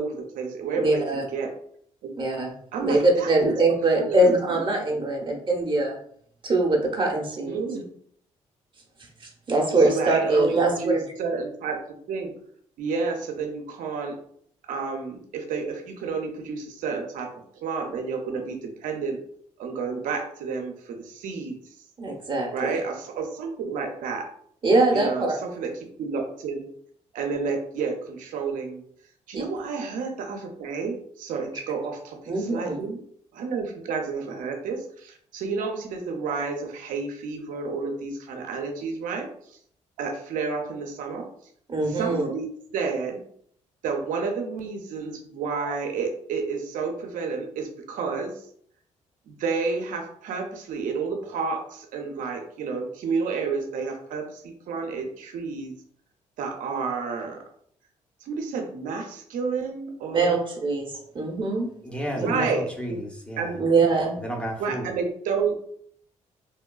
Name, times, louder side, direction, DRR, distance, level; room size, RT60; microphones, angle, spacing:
voice 1, 0.0-1.5 2.0-2.1 2.7-3.5 4.0-4.6 7.5-7.8 9.9-11.8 12.1-12.3 12.8-14.2 14.7-17.3 17.6-19.2 19.6-21.6 22.5-24.3 24.9-25.7 26.0-26.7 27.1-28.8 29.3-33.0 33.3-39.3 40.0-41.3 41.9-42.5 42.7-43.2 43.8-48.3 49.3-55.7 56.4-57.4 58.3-60.4 62.1-63.0 63.4-63.6 64.6-65.5, right 4 dB, 80° right, 3 dB, 0.6 m, -30 dB
voice 2, 0.8-1.2 2.2-2.5 2.8-6.0 6.4-7.6 9.5-11.0 22.0-22.8 24.6-25.4 29.3-29.5 32.3-32.8 41.7-42.3 60.1-61.7 62.2-62.4 63.6-64.2, right 2 dB, 35° right, 0 dB, 0.7 m, -23 dB
voice 3, 61.8-63.5 64.2-64.9, equal, 10° left, 1 dB, 0.7 m, -32 dB
3.3 x 2.2 x 2.2 m, 0.63 s
supercardioid pair, 65°, 14 cm